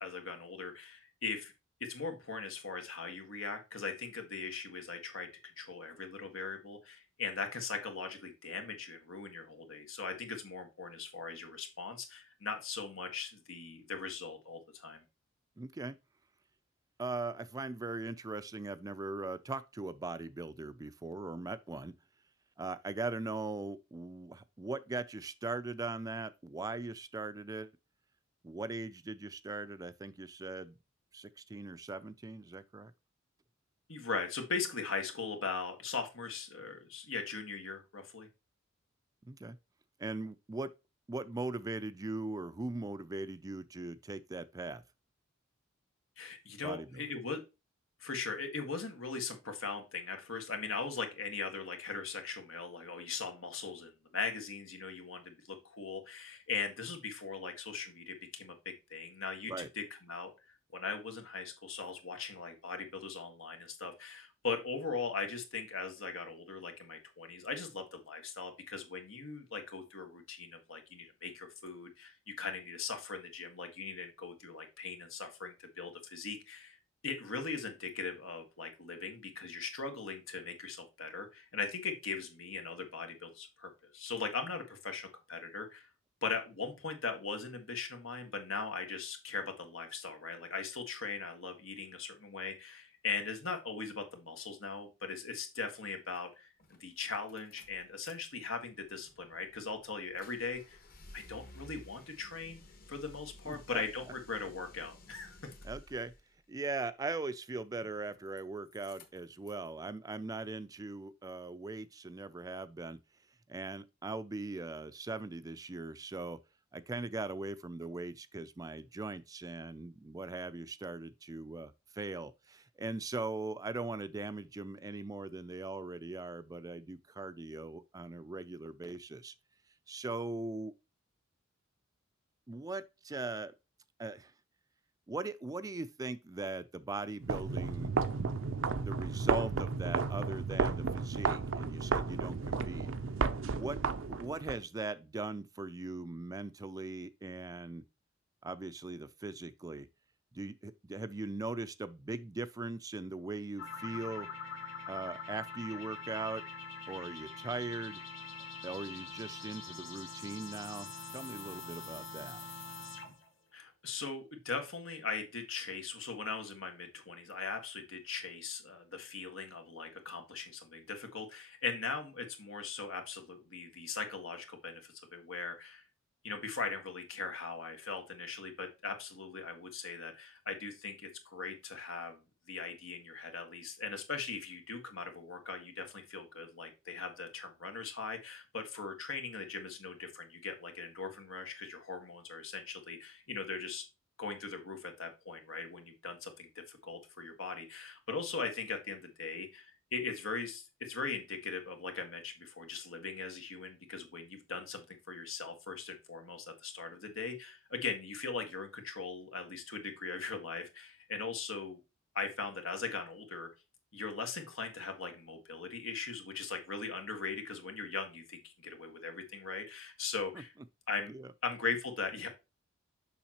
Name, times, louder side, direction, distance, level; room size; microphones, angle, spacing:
voice 1, 0.0-1.5 1.8-5.3 5.6-15.0 33.9-38.3 46.2-47.4 48.0-58.6 58.9-60.3 60.7-76.8 77.0-85.9 86.2-100.8 101.1-102.6 102.9-105.5 163.5-175.8 176.2-182.2 182.5-193.9 194.2-211.8 212.2-213.5 213.9-220.5 220.9-221.1 221.4-222.3, left 5 dB, 90° left, 1.6 m, -40 dB
voice 2, 15.6-16.0 17.0-21.9 22.6-27.7 28.4-30.7 31.1-32.9 39.2-39.6 40.0-40.7 41.1-44.8 46.6-47.0 59.5-59.7 103.4-103.8 105.6-106.1 106.5-113.0 113.5-116.4 116.7-129.3 129.9-130.7 132.5-133.5 134.0-134.3 135.1-137.9 138.8-142.9 143.5-143.8 144.1-147.8 148.4-149.9 150.3-154.3 154.9-156.4 156.9-158.0 158.6-162.4 220.3-220.4 221.1-221.3, right 3 dB, 20° right, 0.4 m, -40 dB
sound 1, 96.2-96.3 96.6-98.1 98.5-106.2 107.7-108.4 108.7-109.7, left 1 dB, 50° left, 1.2 m, -56 dB
sound 2, 137.2-144.6, right 4 dB, 70° right, 0.5 m, -33 dB
sound 3, 153.6-163.3, left 5 dB, 70° left, 1.5 m, -44 dB
7.1 x 5.6 x 2.9 m
head